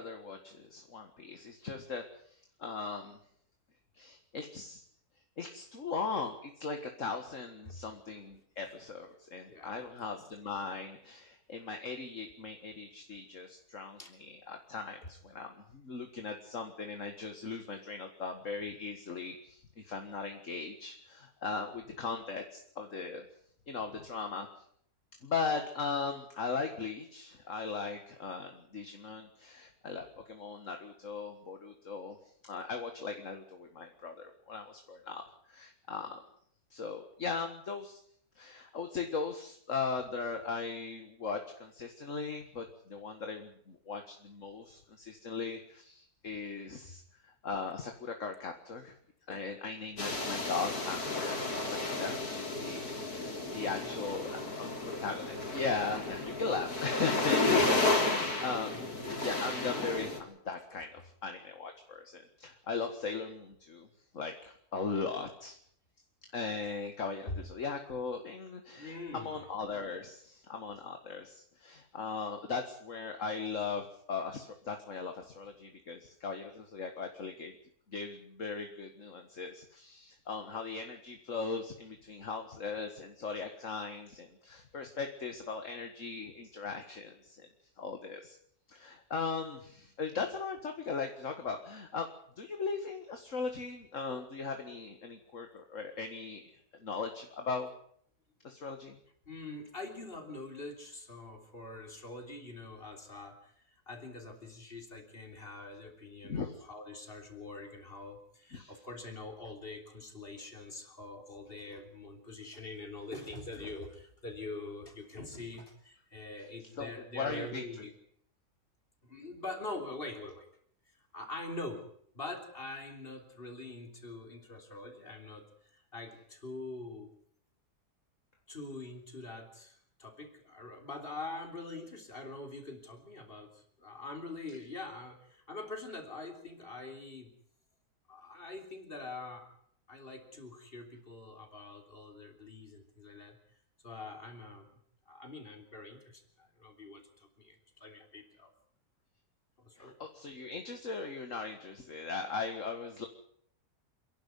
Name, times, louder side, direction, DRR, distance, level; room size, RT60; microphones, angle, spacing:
voice 1, 0.0-3.2 3.9-4.8 5.4-23.2 23.7-24.5 25.2-32.2 32.4-35.2 35.5-36.2 36.7-38.0 38.4-47.0 47.4-48.9 49.3-51.4 51.7-58.8 59.1-63.9 64.1-65.6 66.3-77.5 77.9-87.5 87.8-88.4 88.7-92.1 92.4-97.7 98.4-99.0 106.2-106.6 108.5-108.8 116.4-116.5 116.8-117.9 149.8-153.1, left 4 dB, 55° left, 5 dB, 2.1 m, -38 dB
voice 2, 9.5-9.9 14.0-14.1 49.3-49.4 53.5-54.0 54.9-55.0 58.4-58.9 67.3-67.4 68.8-69.4 99.3-117.9 119.0-120.5 121.1-121.9 122.1-125.5 125.7-127.1 128.5-137.3 138.1-139.6 139.9-143.4 143.8-144.7 145.1-148.5 149.6-150.0, left 2 dB, 35° left, 4 dB, 3.8 m, -44 dB
sound 1, 50.0-60.2, left 2 dB, 75° left, 4.2 m, -32 dB
28.5 x 11.5 x 9.6 m, 0.66 s
omnidirectional pair, 1.6 m